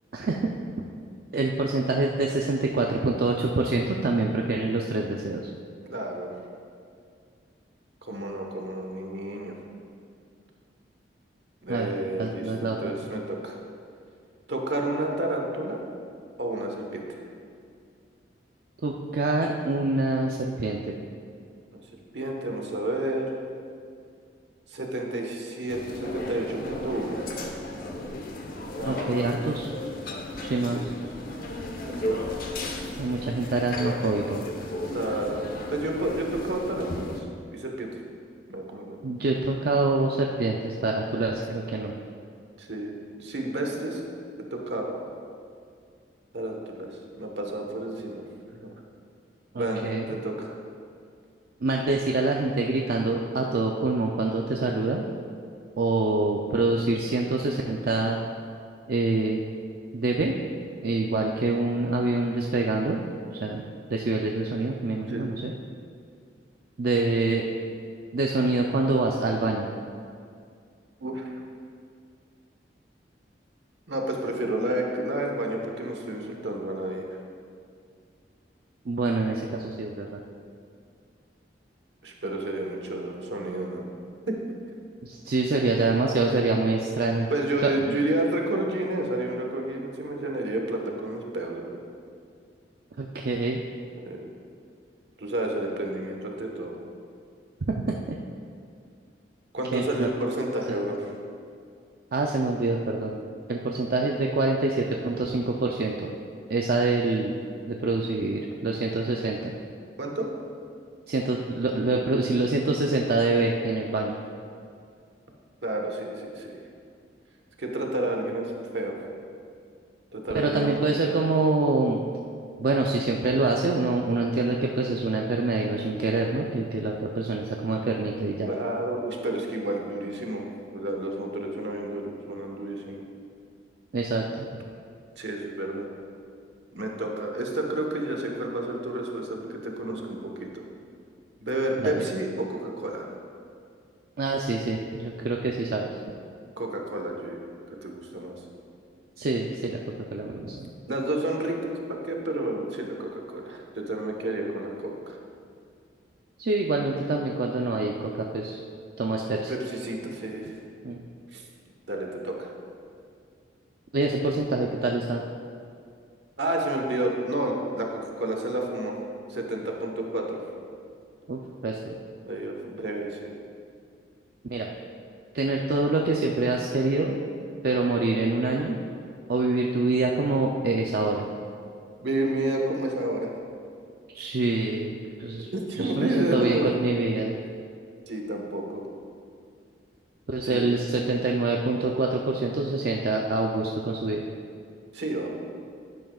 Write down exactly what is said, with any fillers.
El porcentaje es de sesenta y cuatro punto ocho por ciento también prefieren los tres deseos. Claro, cómo no, cómo no, mi niño. Dale, Eh, haz, haz Listo, la otra. entonces me toca. ¿Tocar una tarántula o una serpiente? Tocar una serpiente. Una serpiente, vamos a ver. setenta y siete, setenta y ocho punto uno. Ok, hartos. Sí, no. Hay mucha gente aracnofóbica. Pues yo, yo he tocado tarántulas y serpiente. No, como Yo he tocado serpientes, tarantulas, creo que no. sí, silvestres he tocado tarántulas. Me pasaban por encima. Ok. Bueno, te toca. Maldecir a la gente gritando a todo pulmón cuando te saluda. O producir ciento sesenta eh, dB, igual que un avión despegando, o sea, decibeles de sonido, menos, no Sí. sé, de, de sonido cuando vas al baño. Uf. No, pues prefiero la, de- la del baño porque no estoy insultando a nadie. Bueno, en ese caso sí es verdad. Ush, pero sería mucho sonido, ¿no? Sí, sería ya demasiado, sería muy extraño. Pues yo, O sea, yo iría al récord Guinness, haría un récord Guinness y me llenaría de plata con mis pedos. ok. Eh, Tú sabes, el emprendimiento ante todo. ¿Cuánto ¿Qué? salió el No. porcentaje, Sí. bro? Ah, se me olvidó, perdón. El porcentaje es de cuarenta y siete punto cinco por ciento. Esa del, de producir los ciento sesenta. ¿Cuánto? Ciento, lo, lo de producir los ciento sesenta dB en el baño. Claro, sí, sí, sí. Es que tratar a alguien es feo. Tratar a Pero alguien también puede mal. ser como, bueno, si siempre lo hace, uno, uno entiende que pues es una enfermedad y no sin querer, ¿no? Que, que la otra persona está como enfermita y ya. Claro, uy, pero es que igual durísimo. La- los motores suenan bien duros, suenan durísimo. Exacto. Sí, eso es verdad. Me toca. Esta creo que ya sé cuál va a ser tu respuesta porque te conozco un poquito. ¿Beber Dale. Pepsi o Coca-Cola? Ah, sí, sí, yo creo que sí sabes. Coca-Cola, yo, ¿qué te gusta más? Sí, sí, la Coca-Cola me gusta. Las dos son ricas, ¿para qué? Pero sí, la Coca-Cola. Yo también me quedaría con la Coca. Sí, igualmente también cuando no hay Coca, pues tomas Pepsi. Pepsicito, sí. Mm. Dale, te toca. Oye, ese porcentaje, ¿qué tal está? Ah, se me olvidó. No, la Coca-Cola se la fumó. setenta punto cuatro. Uf, resto. Medio breve, sí. Mira, tener todo lo que siempre has querido, pero morir en un año, o vivir tu vida como es ahora. Vivir mi vida como es ahora. Sí, pues yo sí me siento bien con mi vida. Sí, tampoco. Pues el setenta y nueve punto cuatro por ciento se siente a a gusto con su vida. Sí, va.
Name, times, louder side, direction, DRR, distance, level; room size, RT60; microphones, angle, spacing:
voice 1, 0.1-0.5 1.3-5.4 11.7-11.9 12.2-12.9 18.8-20.9 28.8-29.7 30.4-30.8 33.0-34.4 39.0-41.9 49.5-50.1 51.6-55.0 55.8-58.2 58.9-59.4 59.9-60.3 60.8-63.0 63.4-63.6 63.9-65.5 66.8-67.5 68.1-69.7 78.9-80.2 85.0-87.3 87.6-88.0 93.0-93.6 97.7-98.2 99.7-100.1 102.1-103.1 103.5-106.1 106.5-107.3 107.7-109.5 111.1-114.1 120.3-122.0 122.6-128.5 133.9-134.5 141.8-142.1 144.2-145.9 149.2-149.8 150.1-150.7 156.4-158.6 159.0-159.5 160.8-161.0 163.9-165.2 171.3-171.8 174.5-174.7 175.3-177.2 177.6-178.8 179.3-181.2 184.1-185.5 185.8-187.4 190.3-194.2, right 3 dB, 60° right, 1 dB, 0.5 m, -26 dB
voice 2, 5.9-6.3 8.0-9.5 11.6-13.6 14.5-15.8 16.4-17.0 21.7-21.8 22.1-23.3 24.7-27.2 28.8-29.4 30.7-30.9 31.4-31.5 31.8-32.2 34.9-35.4 35.7-37.2 37.5-37.9 38.5-39.0 42.6-44.0 44.5-45.1 46.3-46.9 47.2-48.2 48.5-48.7 49.6-50.5 65.1-65.3 71.0-71.4 73.9-77.0 82.0-83.8 84.3-84.4 87.3-91.8 94.0-94.3 95.2-96.8 99.5-101.1 110.0-110.3 115.6-116.6 117.6-119.0 120.1-120.9 128.5-133.0 135.2-135.9 136.7-140.6 141.4-143.1 146.6-147.4 147.8-148.3 150.9-155.2 159.5-160.5 161.3-161.4 161.9-162.5 166.4-169.0 169.3-170.4 172.2-173.3 182.0-183.3 185.5-186.8 188.1-188.8 190.4-190.8 194.9-195.3, right 1 dB, 75° right, 2 dB, 1.2 m, -30 dB
sound 1, 25.7-37.2, left 1 dB, 55° left, 1.0 m, -34 dB
11.0 x 10.5 x 2.4 m, 2.3 s
head